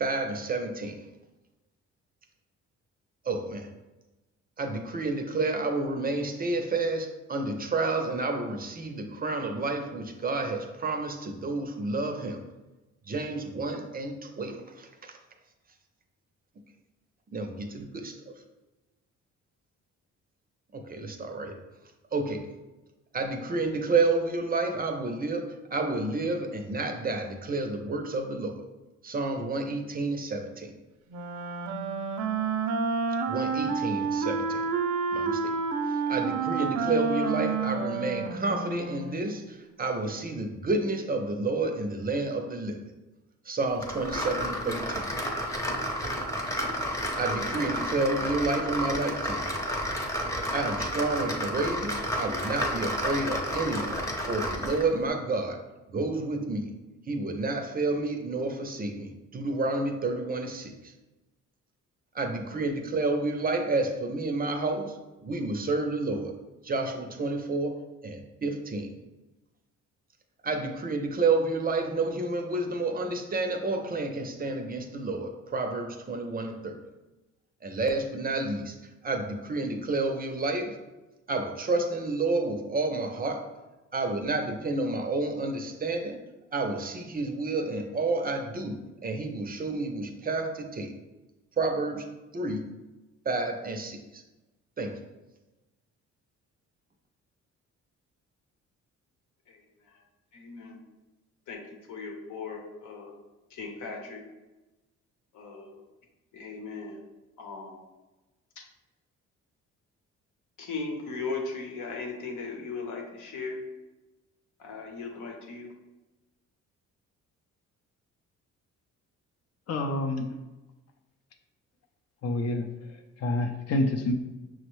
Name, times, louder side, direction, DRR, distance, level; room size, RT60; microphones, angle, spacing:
voice 1, 0.0-1.1 3.2-3.7 4.6-12.4 13.1-15.2 17.3-18.3 20.7-21.6 22.1-22.5 23.1-28.6 29.0-30.7 33.3-34.6 35.1-35.5 35.9-42.8 43.4-45.1 47.2-49.5 50.5-56.7 57.1-60.9 62.1-66.4 66.6-68.9 70.4-76.8 77.6-78.7 79.0-80.8 81.3-83.5 83.9-86.2 86.5-90.9 91.6-92.1 92.3-92.7 93.2-94.2 94.8-95.0, right 3 dB, 30° right, 5 dB, 0.5 m, -30 dB
Wind instrument woodwind instrument, 31.1-39.3, right 5 dB, 75° right, 0.5 m, -29 dB
sound 1, 43.8-54.9, equal, 10° left, 0.7 m, -31 dB
voice 2, 99.5-100.0 100.3-100.8 101.5-103.2 103.5-104.3 105.3-105.8 106.3-107.0 107.4-107.8 108.6-108.7 110.6-113.6 114.6-115.7, left 4 dB, 75° left, 1 dB, 0.9 m, -38 dB
voice 3, 119.7-120.4 122.2-122.7 123.2-124.1, left 1 dB, 55° left, 6 dB, 0.6 m, -27 dB
5.9 x 2.1 x 3.0 m, 1.1 s
cardioid pair, 90°, 30 cm